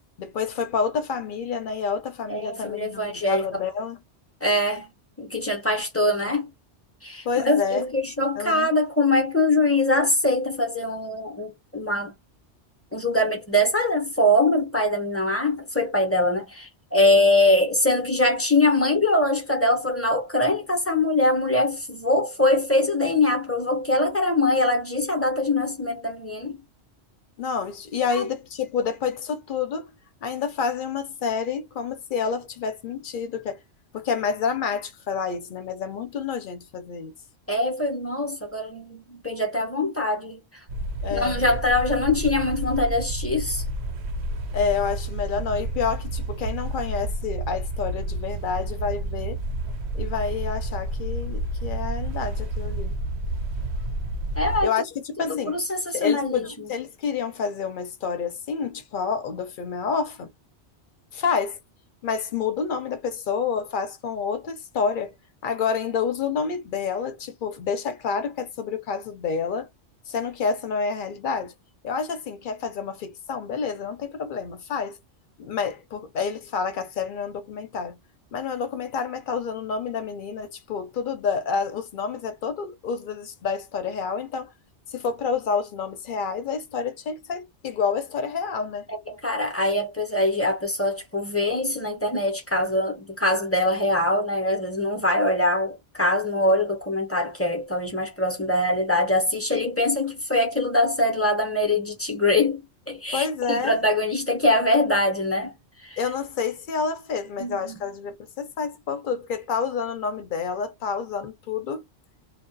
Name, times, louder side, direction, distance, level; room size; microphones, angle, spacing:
voice 1, 0.2-4.0 6.2-6.3 7.2-7.9 8.4-8.7 27.4-29.9 30.2-33.6 33.9-37.1 41.0-41.6 44.5-49.4 49.9-53.0 54.6-55.6 55.9-60.3 61.1-61.6 62.0-65.1 65.4-69.7 70.1-71.5 71.8-75.0 75.4-78.0 78.3-84.5 84.9-88.9 103.1-103.7 106.0-111.8, left 6 dB, 55° left, 0.7 m, -28 dB
voice 2, 2.3-3.5 4.4-4.9 5.2-6.5 7.0-12.1 12.9-26.6 28.2-28.3 37.5-40.4 41.1-43.6 54.4-54.7 55.3-56.7 88.9-102.6 102.9-105.5 105.8-106.0 107.4-107.8, left 1 dB, 15° left, 0.5 m, -23 dB
sound 1, 40.7-54.7, right 1 dB, 70° right, 0.8 m, -30 dB
2.2 x 2.2 x 2.6 m
omnidirectional pair, 1.2 m